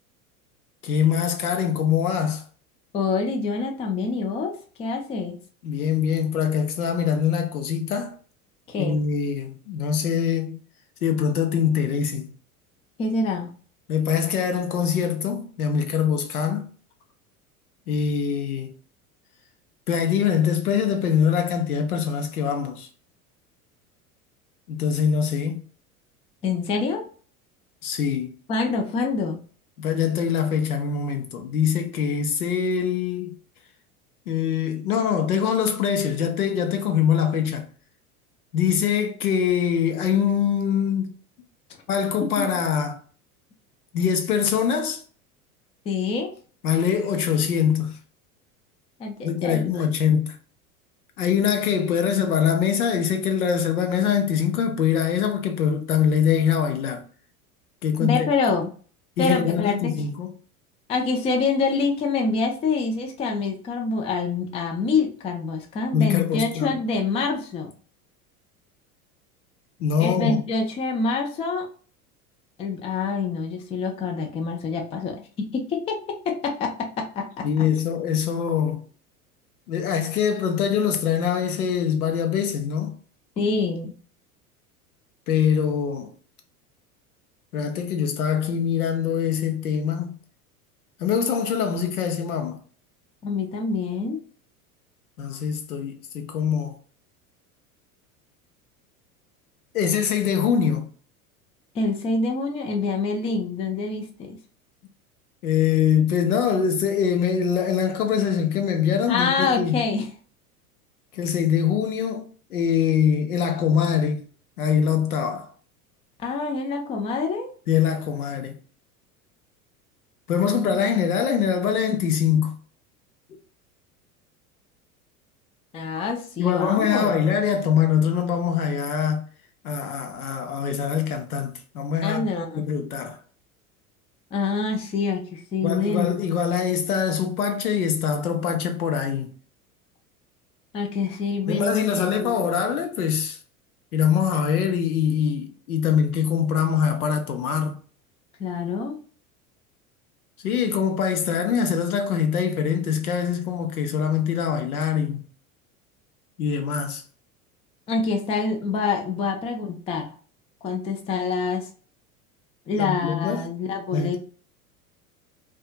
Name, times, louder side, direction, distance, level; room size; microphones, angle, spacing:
voice 1, 0.8-2.4 5.6-8.1 8.8-10.6 11.0-12.3 13.9-16.7 17.9-18.7 19.9-22.9 24.7-25.6 27.8-28.3 29.8-33.3 34.3-37.7 38.5-41.1 41.9-43.0 43.9-45.0 46.6-48.0 49.2-50.4 51.2-57.0 57.8-58.3 59.2-60.3 65.9-66.8 69.8-70.4 77.4-78.8 79.7-83.0 85.3-86.1 87.5-90.1 91.0-92.6 95.2-96.7 99.7-100.9 105.4-109.8 111.1-114.2 114.6-115.5 117.7-118.6 120.3-122.6 126.4-129.2 129.6-132.3 132.6-133.2 135.6-139.3 141.5-143.4 143.9-147.8 150.4-155.2 156.4-157.0 162.8-163.4 163.9-164.2, left 8 dB, 80° left, 0.7 m, -23 dB
voice 2, 2.9-5.4 8.7-9.0 13.0-13.5 26.4-27.0 28.5-29.4 45.9-46.3 49.0-49.2 49.4-49.7 58.0-58.7 59.2-59.9 60.9-67.7 70.0-71.7 72.6-77.7 83.4-83.9 93.2-94.2 101.8-104.4 109.1-110.1 116.2-117.5 120.4-120.8 125.7-127.2 132.0-132.6 134.3-136.1 140.7-142.3 148.4-149.0 157.9-160.1 160.6-161.7 162.7-164.2, left 4 dB, 15° left, 0.3 m, -26 dB
2.6 x 2.3 x 2.4 m
hypercardioid pair, 85°, 44 cm